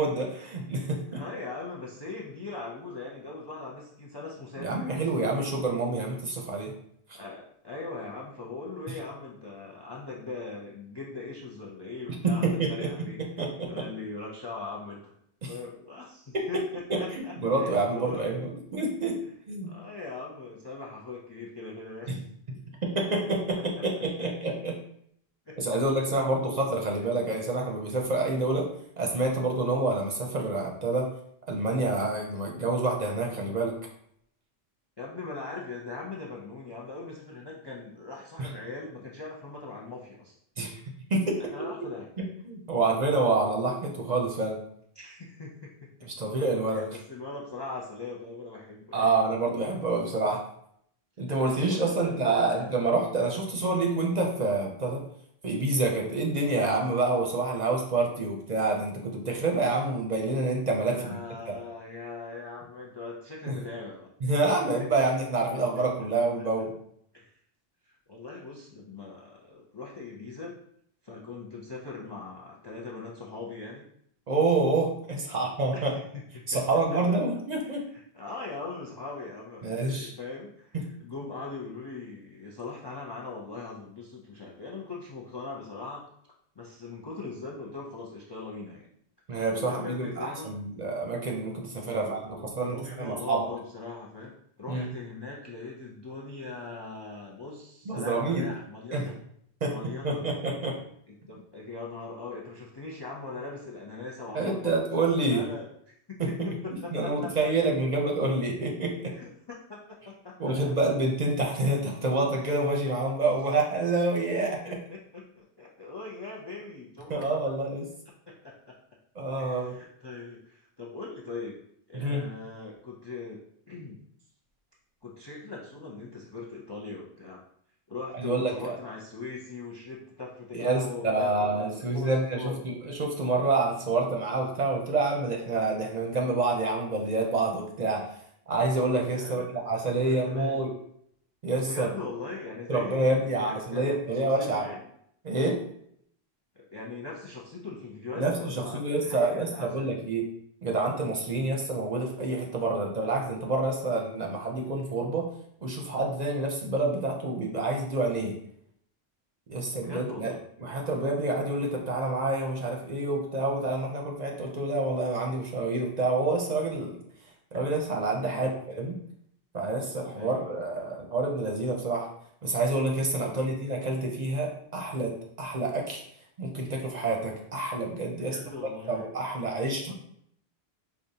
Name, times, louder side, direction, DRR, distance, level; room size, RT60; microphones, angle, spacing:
voice 1, 0.0-1.2 4.6-6.7 12.2-12.9 13.2-13.8 15.4-15.5 16.9-17.0 17.4-19.2 19.5-19.7 22.1-22.2 22.8-24.8 25.6-28.7 29.0-31.1 31.5-33.8 38.4-38.5 40.6-40.7 41.1-41.4 42.4-44.6 46.0-47.0 48.9-50.4 51.2-55.0 55.4-61.2 61.5-61.6 63.5-63.6 64.2-66.7 74.3-76.0 76.5-77.8 79.6-80.1 89.3-92.3 92.6-93.5 94.7-94.9 97.9-98.4 98.9-99.1 99.6-100.8 104.3-105.4 106.2-109.1 110.4-114.8 117.1-117.9 119.2-119.8 121.9-122.2 128.1-128.7 130.5-138.1 138.5-140.7 141.4-141.9 142.7-144.7 145.2-145.6 148.1-150.3 150.6-155.3 155.6-158.4 159.5-160.3 160.6-167.0 167.5-169.0 169.5-172.1 172.4-176.0 176.4-178.4 178.9-179.9, right 2 dB, 50° right, 0 dB, 0.6 m, -28 dB
voice 2, 1.1-5.0 7.1-13.2 13.7-15.1 15.5-18.3 19.6-22.2 25.5-25.8 35.0-40.3 41.5-42.1 45.0-46.0 46.7-49.1 51.3-52.8 60.8-64.1 64.8-64.9 67.1-67.3 67.8-70.6 71.0-73.9 75.3-75.4 75.7-76.6 76.9-77.2 77.6-86.1 86.6-88.9 89.5-90.6 91.7-99.2 99.7-100.2 101.1-105.7 106.1-107.7 109.1-110.5 114.4-117.3 118.3-118.8 119.4-121.6 121.9-124.0 125.0-127.4 127.9-132.6 139.1-140.6 141.6-144.9 146.6-149.9 151.3-151.5 159.8-160.4 168.2-168.5 170.1-171.0 173.2-173.4 178.1-179.1 179.9-180.0, left 3 dB, 45° left, -3 dB, 0.3 m, -40 dB
4.9 x 2.3 x 2.7 m, 0.69 s
omnidirectional pair, 1.1 m